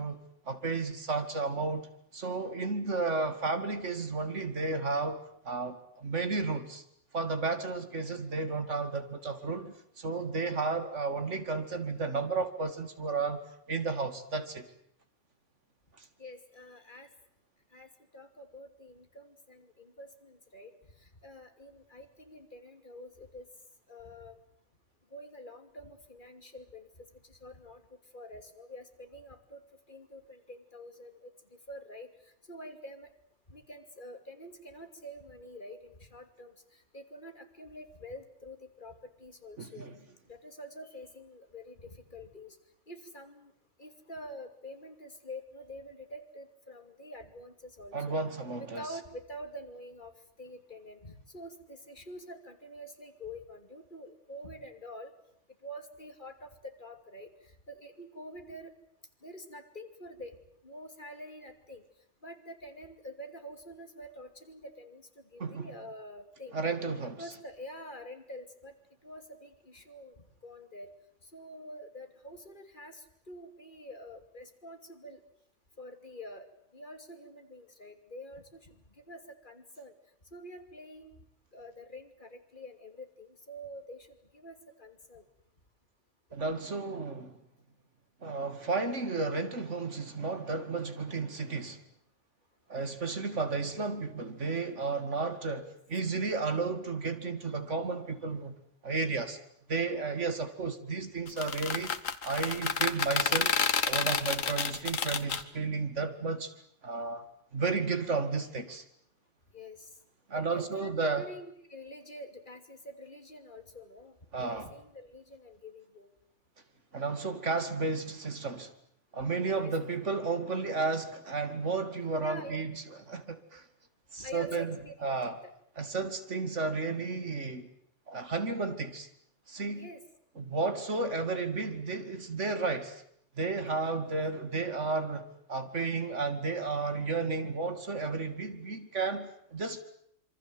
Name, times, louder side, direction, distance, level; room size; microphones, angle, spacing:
voice 1, 0.0-6.8 7.1-14.7 16.0-16.1 39.6-39.9 47.9-48.8 65.4-65.7 66.5-67.2 86.3-87.4 88.2-91.8 92.7-98.6 98.8-99.4 99.7-101.9 102.2-103.5 103.8-106.5 106.8-108.8 110.3-111.2 114.3-114.7 116.9-118.7 119.1-122.8 123.1-123.6 124.1-124.8 125.0-125.4 125.8-127.7 128.1-129.1 129.5-129.9 130.4-133.0 133.3-139.8, right 4 dB, 65° right, 2.8 m, -33 dB
voice 2, 16.2-17.1 17.7-20.7 21.0-23.5 23.9-24.4 25.1-27.8 28.1-29.6 29.9-31.3 31.7-33.1 33.5-39.9 40.3-42.6 42.9-43.5 43.8-48.2 48.6-55.1 55.6-58.7 59.2-60.4 60.6-61.8 62.2-66.6 67.0-68.7 69.0-70.9 71.2-75.2 75.8-76.5 76.7-79.9 80.3-81.2 81.5-85.2 95.6-95.7 109.5-110.0 110.3-116.1 119.1-119.7 122.2-122.6 124.2-125.1 125.4-125.5 129.7-130.0 133.8-134.0, equal, 40° left, 3.0 m, -47 dB
sound 1, 101.3-105.4, left 6 dB, 85° left, 1.8 m, -29 dB
26.5 x 24.5 x 7.9 m
omnidirectional pair, 1.3 m